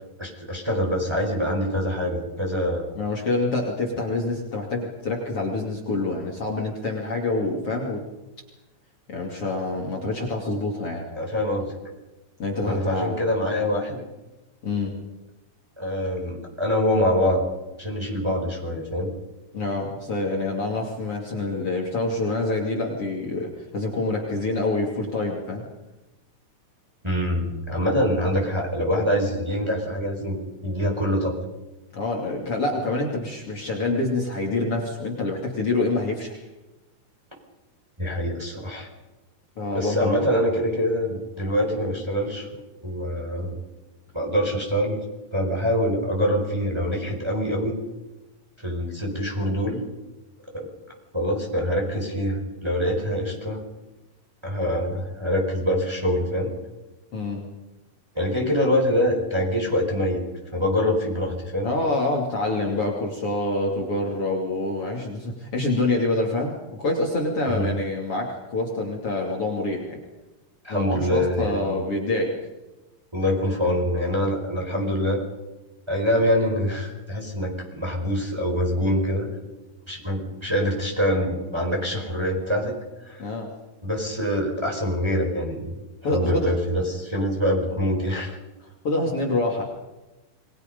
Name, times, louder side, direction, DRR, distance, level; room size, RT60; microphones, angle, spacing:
voice 1, 0.2-2.9 11.1-11.7 12.6-14.0 15.8-17.4 17.8-19.1 27.0-31.3 38.0-38.9 39.7-42.5 42.8-43.6 44.1-45.0 45.3-47.8 48.6-49.8 50.5-50.7 51.1-53.6 54.4-56.5 58.1-60.2 60.5-61.7 67.5-67.7 70.6-71.6 73.1-75.2 75.9-79.4 79.9-82.8 83.0-83.2 83.8-85.7 86.1-88.4, equal, 5° right, 1 dB, 4.5 m, -25 dB
voice 2, 3.0-8.0 9.1-11.1 12.4-13.2 14.6-14.9 19.5-25.6 31.9-36.5 39.6-40.3 57.1-57.4 61.6-70.0 70.7-72.3 83.2-83.5 86.0-86.5 88.8-89.6, left 2 dB, 40° left, -1 dB, 3.4 m, -26 dB
29.0 x 22.5 x 5.4 m, 1.1 s
omnidirectional pair, 4.1 m